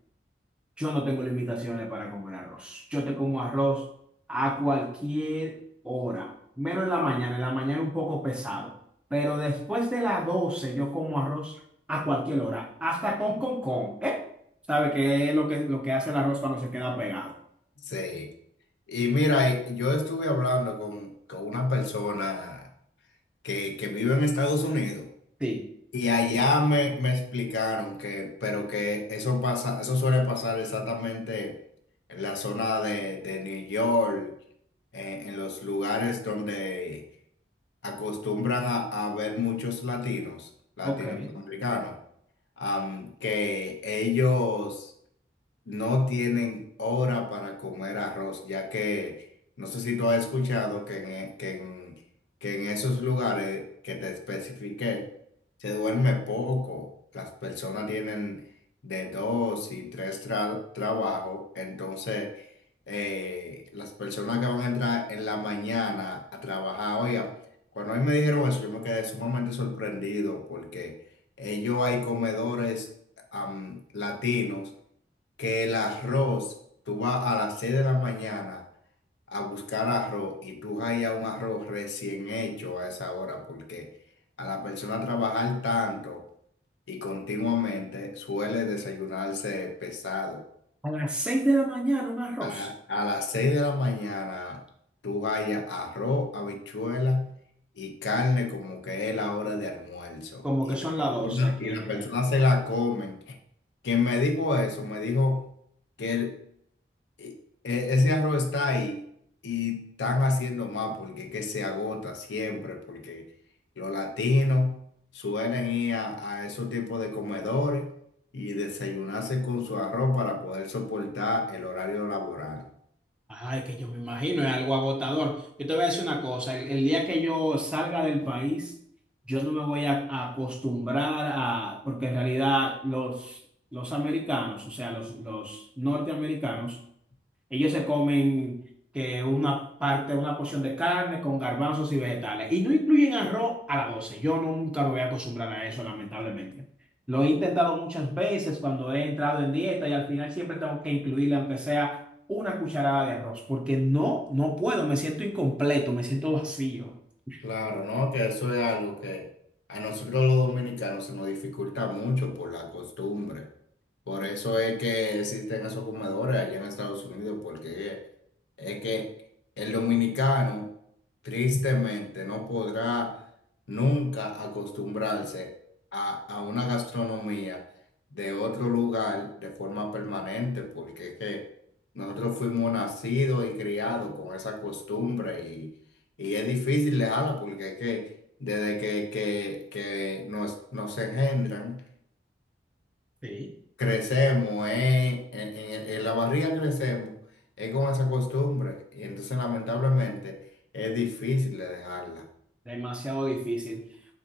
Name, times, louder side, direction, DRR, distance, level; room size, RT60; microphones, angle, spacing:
voice 1, 0.8-3.9 4.3-8.7 9.1-11.6 11.9-14.2 14.7-17.4 25.4-25.7 40.8-41.3 90.8-92.7 100.4-102.1 123.3-128.7 129.3-133.4 133.7-136.8 137.5-138.6 138.9-146.6 147.1-152.0 152.3-157.0 157.3-157.4 193.2-193.5 202.7-203.8, equal, 5° right, 3 dB, 0.3 m, -28 dB
voice 2, 17.9-18.3 18.9-22.7 23.4-25.1 25.9-31.5 32.1-34.3 34.9-37.0 37.8-40.5 40.8-41.2 41.5-42.0 42.6-44.9 45.7-49.2 49.6-51.9 52.4-55.1 55.6-56.9 57.1-58.4 58.8-62.3 62.9-67.3 67.7-70.9 71.4-72.9 73.3-74.7 75.4-76.5 76.9-78.6 79.3-83.9 84.4-86.2 86.9-90.4 92.4-94.6 95.0-97.3 97.8-100.8 101.2-103.2 103.8-105.5 106.0-106.4 107.2-107.3 107.6-109.0 109.4-113.2 113.8-114.8 115.1-117.9 118.3-122.7 157.4-159.3 159.7-163.5 164.1-168.0 168.6-169.1 169.6-170.7 171.2-173.2 173.7-175.5 175.9-177.6 178.2-181.4 181.9-185.7 186.2-188.1 188.4-191.8 193.8-197.1 197.6-200.4 200.7-202.2, left 3 dB, 85° left, 4 dB, 0.6 m, -28 dB
3.6 x 3.6 x 2.7 m, 0.69 s
head